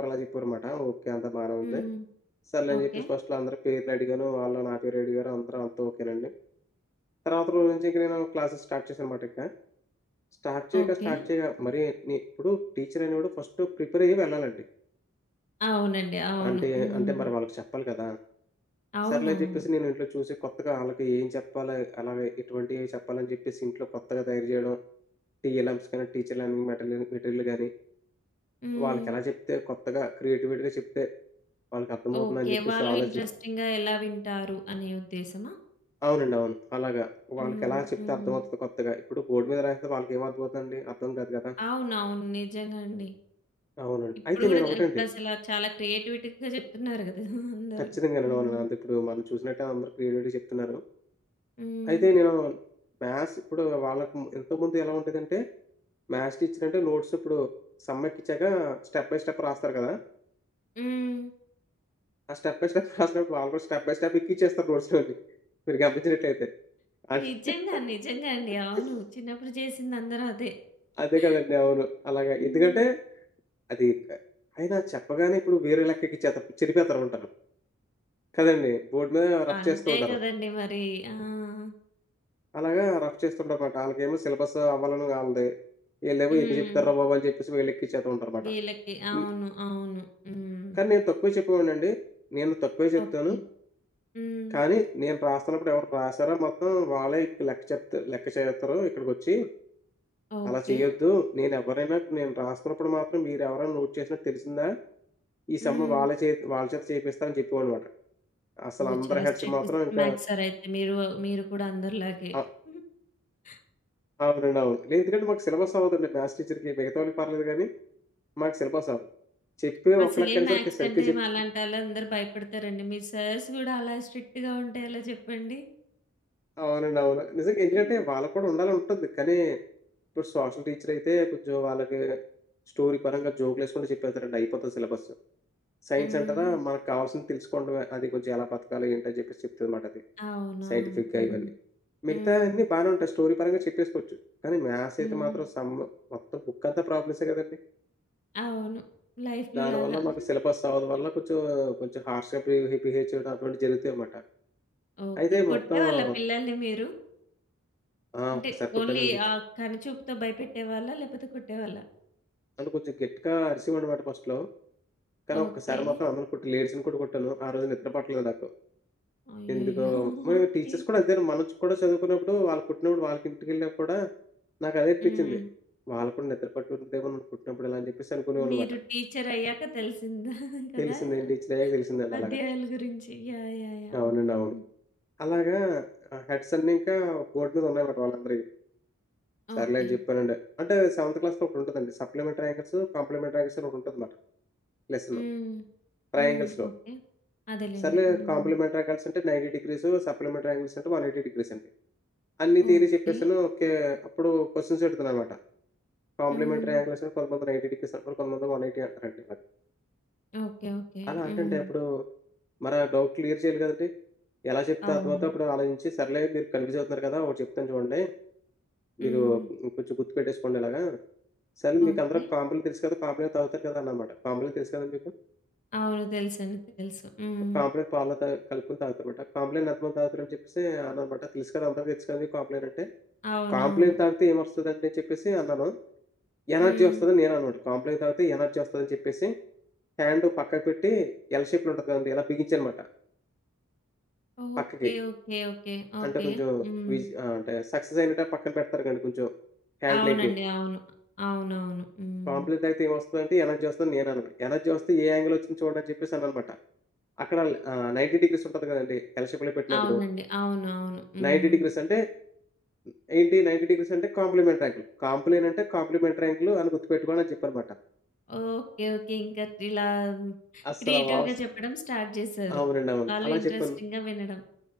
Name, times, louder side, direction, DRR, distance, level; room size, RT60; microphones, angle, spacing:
voice 1, 0.0-1.8 2.5-6.3 7.3-9.5 10.4-14.6 16.4-18.2 19.1-24.8 25.4-27.7 28.8-31.1 31.7-33.1 36.0-41.5 43.8-45.0 47.8-50.8 51.9-52.6 53.0-55.4 56.1-57.5 57.9-60.0 62.3-65.1 65.7-66.5 67.1-67.3 67.7-67.8 71.0-73.0 73.8-74.2 74.6-77.3 78.3-80.1 82.5-85.5 86.0-88.4 89.1-89.3 90.7-92.0 92.3-93.4 94.5-99.5 100.4-104.8 105.5-107.8 108.6-110.2 112.3-112.4 114.2-117.7 118.4-119.1 119.6-121.1 126.6-129.6 130.2-132.2 132.8-135.1 135.8-139.8 140.7-141.5 142.0-144.2 144.4-147.5 149.6-154.2 155.2-156.1 158.1-159.1 162.6-164.5 165.3-168.3 169.5-174.1 174.6-175.4 175.9-178.7 180.8-182.4 183.9-184.5 185.2-188.4 189.6-194.1 194.9-195.2 196.1-196.7 197.8-201.6 202.4-205.4 206.2-209.4 211.1-212.0 212.6-213.9 214.4-218.1 219.0-221.0 221.6-225.0 227.5-232.9 233.5-235.8 236.5-239.3 240.0-242.9 244.6-244.9 246.0-249.3 249.8-250.3 252.3-256.6 257.2-260.0 261.2-262.1 263.1-267.6 270.6-271.3 272.5-273.8, left 2 dB, 15° left, 11 dB, 0.5 m, -27 dB
voice 2, 1.6-2.1 2.7-3.1 10.7-11.2 15.6-17.3 18.9-19.6 28.6-29.2 32.1-35.6 37.4-38.4 41.6-43.1 44.4-47.9 48.3-48.7 51.6-52.1 60.8-61.3 67.1-70.5 71.2-71.4 71.6-71.8 72.4-72.8 79.5-81.7 86.3-86.9 88.4-90.8 93.0-93.4 94.1-94.6 100.3-100.9 105.6-106.1 108.8-109.5 109.9-112.4 112.7-112.8 113.5-113.6 120.0-125.7 127.7-128.0 136.0-136.6 140.2-141.5 142.1-142.6 145.0-145.4 148.3-148.8 149.2-150.3 151.0-151.1 155.0-155.2 155.5-156.9 158.3-161.8 165.3-166.0 169.3-170.8 175.0-175.5 178.4-181.3 182.1-184.6 189.5-190.0 195.1-195.6 196.2-197.0 197.5-198.5 202.6-202.8 203.1-203.3 206.3-206.8 210.3-211.7 214.8-215.3 219.0-219.5 221.8-222.3 225.7-227.6 233.2-234.0 236.6-237.1 244.4-247.1 249.9-250.8 251.2-252.5 259.7-261.6 268.3-272.6 273.1-274.4, left 1 dB, 40° left, 7 dB, 1.8 m, -33 dB
12.0 x 11.0 x 7.2 m, 0.70 s
head